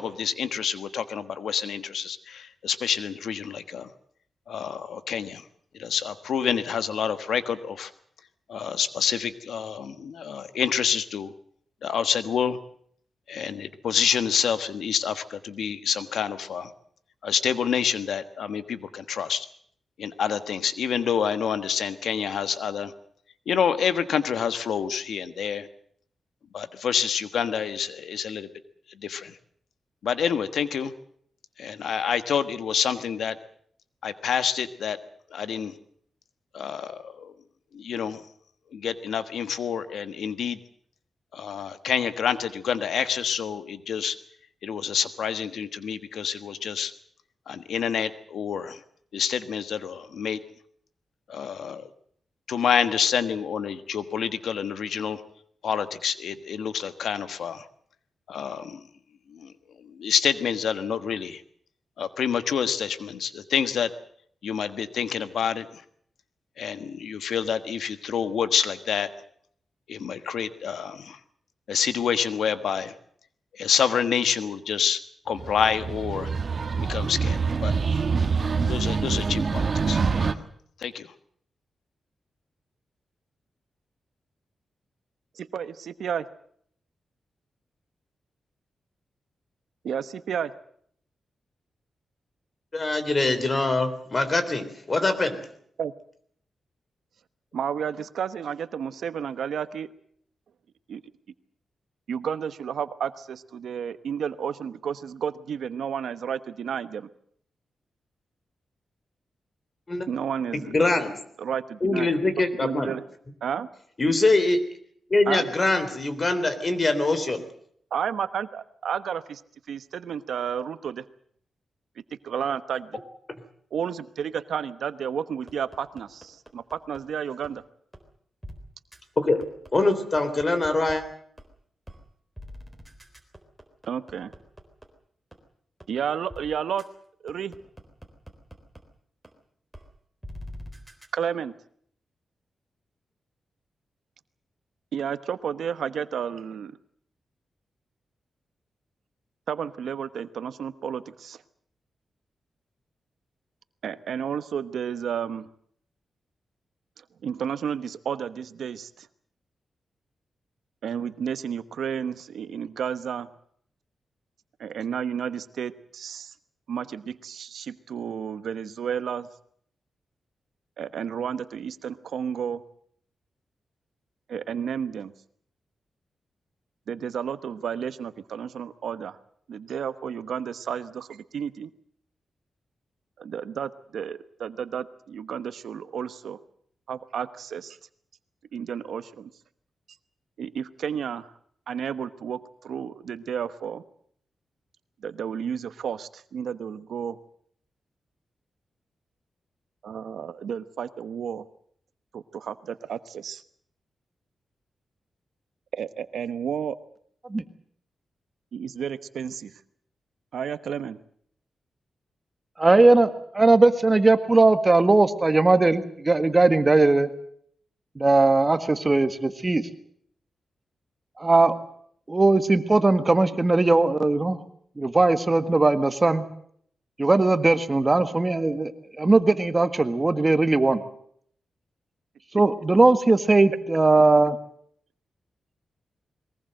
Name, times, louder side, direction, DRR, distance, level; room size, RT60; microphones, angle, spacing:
voice 1, 0.0-3.9 4.5-5.4 5.7-7.9 8.5-11.3 11.8-12.6 13.3-16.7 17.2-19.5 20.0-22.9 23.5-25.7 26.5-28.5 28.9-29.4 30.0-30.9 31.6-33.4 34.0-35.0 35.3-35.7 36.5-37.3 37.7-38.2 38.7-40.6 41.3-44.2 44.6-46.9 47.5-48.8 49.1-50.4 51.3-51.9 52.5-55.2 55.6-57.7 58.3-58.8 59.3-61.4 62.0-63.9 64.4-65.8 66.6-69.1 69.9-71.2 71.7-72.9 73.5-75.0 75.2-76.3 76.8-78.0 78.6-80.4 80.8-81.1, left 7 dB, 90° left, 11 dB, 1.4 m, -27 dB
sound 1, 75.4-80.3, right 5 dB, 45° right, 1.5 m, -25 dB
voice 2, 85.3-86.3 89.8-90.5 95.8-95.9 97.5-99.9 100.9-101.0 102.1-107.1 110.1-110.7 111.4-112.1 112.6-113.0 113.4-113.7 115.3-115.5 117.9-119.4 119.7-121.0 122.2-123.0 123.7-127.6 133.9-134.3 135.9-136.8 137.2-137.5 141.1-141.5 144.9-146.8 149.5-151.4 153.8-155.5 157.0-159.1 160.8-163.3 164.6-166.3 166.7-169.3 170.8-172.6 174.3-175.1 176.9-179.2 179.5-181.7 183.2-186.4 186.9-187.8 188.5-189.3 190.4-191.3 191.7-193.8 195.0-197.2 199.8-201.4 202.1-203.4 205.7-206.8 208.5-209.5 210.3-211.0, right 8 dB, 85° right, 12 dB, 1.1 m, -32 dB
voice 3, 92.7-95.4 109.9-110.0 110.5-111.2 111.8-112.9 114.0-114.6 115.1-117.4 129.2-129.4 129.7-131.0, left 2 dB, 30° left, 11 dB, 3.5 m, -23 dB
sound 2, 125.5-127.0 127.4-127.5 127.9-128.0 128.4-128.6 128.9-129.0 129.4-130.9 131.4-131.5 131.9-132.0 132.4-134.9 135.3-135.4 135.8-135.9 136.3-136.4 136.8-136.9 137.3-138.8 139.2-139.3 139.7-139.8 140.2-141.1, equal, 5° right, 3.9 m, -43 dB
voice 4, 212.6-217.1 217.9-219.7 221.2-221.5 222.1-224.4 224.8-226.2 227.0-228.7 229.0-230.8 232.3-234.4, right 2 dB, 25° right, 10 dB, 1.7 m, -19 dB
22.0 x 20.0 x 7.8 m, 0.64 s
wide cardioid pair, 120°, 0 cm